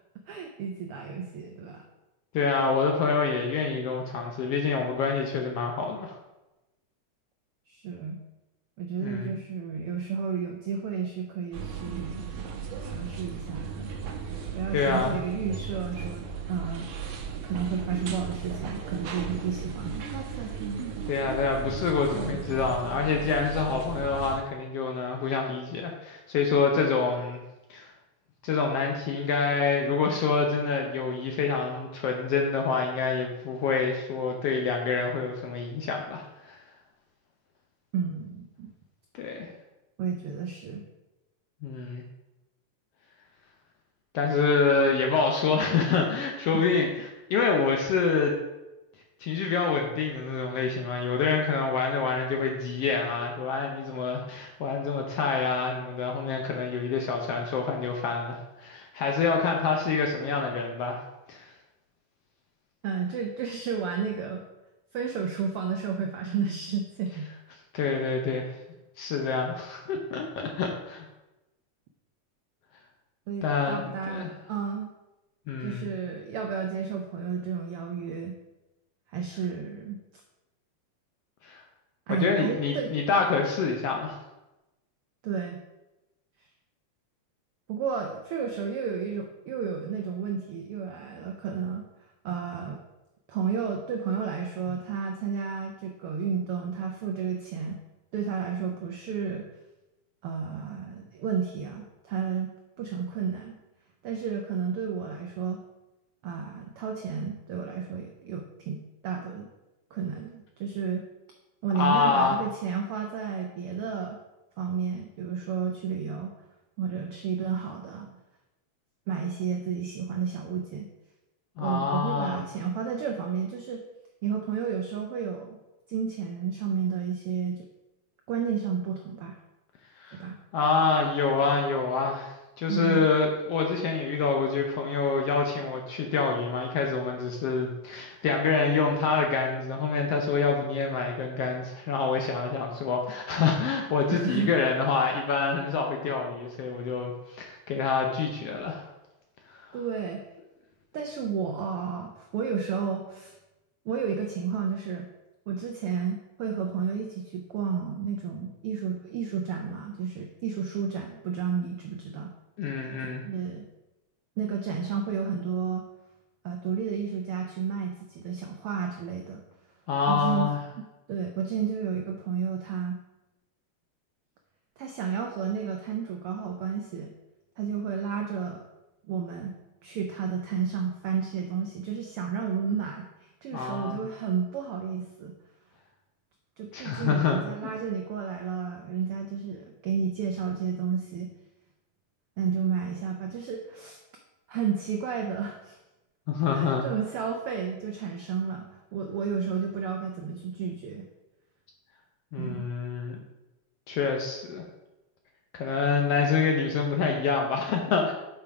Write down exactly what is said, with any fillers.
一起打游戏，对吧？对啊，我的朋友也愿意跟我尝试，毕竟我们关系确实蛮好的。是，我觉得就嗯，是有时候有机会是可以去尝试一下的，不要对啊，说做一个预设说，啊、可能会发生多少事情，可能自己会不喜欢。对呀，对呀，不试过怎么会知道呢？而且既然是好朋友的话，那肯定就能互相理解。所以说这种这种难题，应该如果说真的友谊非常纯真的话，应该也不会说对两个人会有什么影响吧？嗯，对，我也觉得是。嗯。但是也不好说，说不定，因为我是情绪比较稳定的那种类型嘛，有的人可能玩着玩着就会急眼啊，说哎你怎么玩这么菜呀、什么的，后面可能有一个小船说翻就翻了，还是要看他是一个什么样的人吧。嗯，这这是玩那个分手厨房的时候会发生的事情。对对对，是这样，所以大不但对，大，嗯，就嗯。是要不要接受朋友的这种邀约，还是，我觉哎，得你你你还对，大可试一下嘛。对。不过这个时候又有一种又有那种问题又来了，可能呃，朋友对朋友来说，他参加这个运动，他付这个钱，对他来说不是呃问题啊，他不成困难。但是可能对我来说，啊、掏钱对我来说有有挺大的困难的，就是我宁愿把这个啊，钱花在别的方面，比如说去旅游。或者吃一顿好的，买一些自己喜欢的小物件。我不会把啊，钱花在这方面，就是你和朋友有时候会有金钱上面的一些就观念上的不同吧，对吧？啊，有啊有啊，就嗯是我之前也遇到过，就是朋友邀请我去钓鱼嘛，一开始我们只是两个人用他的杆子，后面他说要不你也买一根杆子，然后我想了想说，我自己一个人的话一般很少会钓鱼，所以我就给他拒绝了。对，但是我啊，我有时候我有一个情况就是，我之前会和朋友一起去逛那种艺术艺术展嘛，就是艺术书展，不知道你知不知道？就嗯嗯是那个展上会有很多呃独立的艺术家去卖自己的小画之类的。我之前啊对我之前就有一个朋友他。他想要和那个摊主搞好关系，他就会拉着我们去他的摊上翻这些东西，就是想让我们买。这个时候我就会啊，很不好意思，就毕竟人家拉着你过来了，人家就是给你介绍这些东西，那你就买一下吧，就是很奇怪的这种消费就产生了。我我有时候就不知道该怎么去拒绝。嗯。嗯，确实，可能男生跟女生不太一样吧。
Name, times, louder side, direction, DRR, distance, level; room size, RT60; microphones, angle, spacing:
voice 1, 0.3-1.8 7.7-8.2 8.8-12.3 12.8-13.9 14.5-16.9 17.4-20.6 37.9-38.7 40.0-40.8 62.8-64.4 64.9-67.3 73.3-74.9 75.6-78.4 79.1-80.0 82.1-82.9 85.2-85.6 87.7-91.8 92.2-92.8 93.3-97.8 98.1-99.5 100.2-102.5 102.8-103.5 104.0-105.6 106.2-109.5 109.9-111.0 111.6-114.2 114.6-116.3 116.8-118.2 119.1-120.9 121.6-123.8 124.2-125.6 125.9-127.7 128.3-129.4 130.1-130.4 132.7-133.1 144.1-144.6 149.7-150.2 150.9-153.3 153.8-155.1 155.5-162.3 163.2-163.7 164.4-165.8 166.4-169.4 170.1-170.5 171.1-173.0 174.8-177.1 177.6-178.6 179.1-179.6 179.8-185.3 186.6-191.3 192.4-194.0 194.5-195.8 196.5-201.1 202.4-202.7, right 6 dB, 90° right, 3 dB, 1.2 m, -32 dB
voice 2, 2.3-6.2 9.0-9.4 14.7-15.2 21.1-27.4 27.7-27.9 28.4-36.6 39.2-39.5 41.6-42.0 44.1-46.9 47.3-48.3 49.2-61.0 61.3-61.5 67.7-68.6 69.0-71.0 73.4-74.3 75.5-75.9 81.4-81.6 82.2-84.2 111.8-112.4 121.6-122.4 130.0-130.3 130.5-148.9 149.5-149.7 162.6-163.2 169.9-170.6 183.5-184.0 186.7-187.4 196.3-196.9 202.3-203.2 203.9-204.6 205.5-208.1, left 5 dB, 70° left, 2 dB, 1.5 m, -27 dB
sound 1, 11.5-24.4, right 6 dB, 70° right, 1.7 m, -36 dB
7.1 x 5.8 x 4.7 m, 1.0 s
omnidirectional pair, 3.5 m